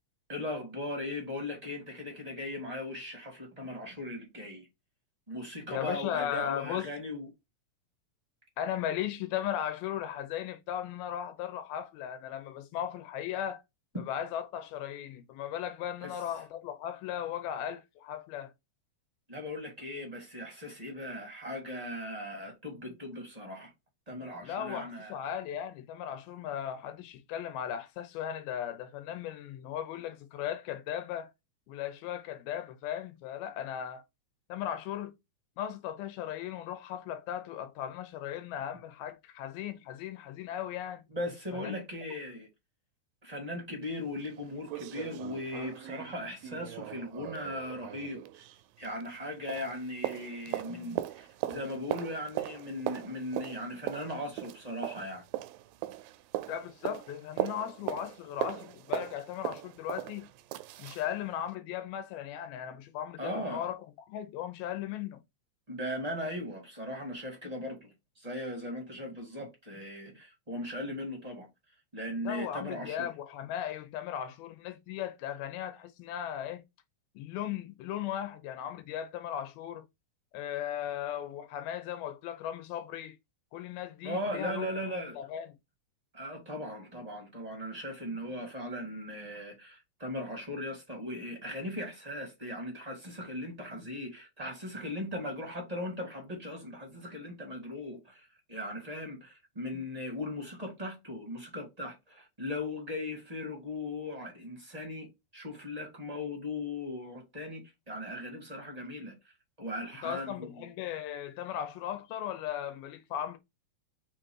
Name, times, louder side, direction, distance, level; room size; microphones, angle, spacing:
voice 1, 0.3-4.7 5.3-7.3 13.9-14.0 16.0-16.1 19.3-23.7 24.1-25.1 41.1-42.5 43.2-48.4 48.8-55.2 63.2-63.7 65.7-71.5 71.9-73.1 84.0-85.2 86.1-109.3 109.6-110.7, left 1 dB, 25° right, 0.9 m, -38 dB
voice 2, 5.7-6.9 8.6-13.6 13.9-18.5 24.4-31.3 31.7-34.0 34.5-35.1 35.6-41.0 41.5-41.8 56.5-60.3 60.8-63.8 64.1-65.2 72.2-76.6 77.2-79.8 80.3-83.2 83.5-84.7 85.2-85.5 110.0-113.4, left 10 dB, 85° left, 2.7 m, -37 dB
sound 1, 43.8-43.9 44.3-44.4 44.7-49.2 49.5-61.1 61.5-61.6, right 15 dB, 80° right, 2.2 m, -39 dB
5.3 x 3.9 x 4.5 m
omnidirectional pair, 4.3 m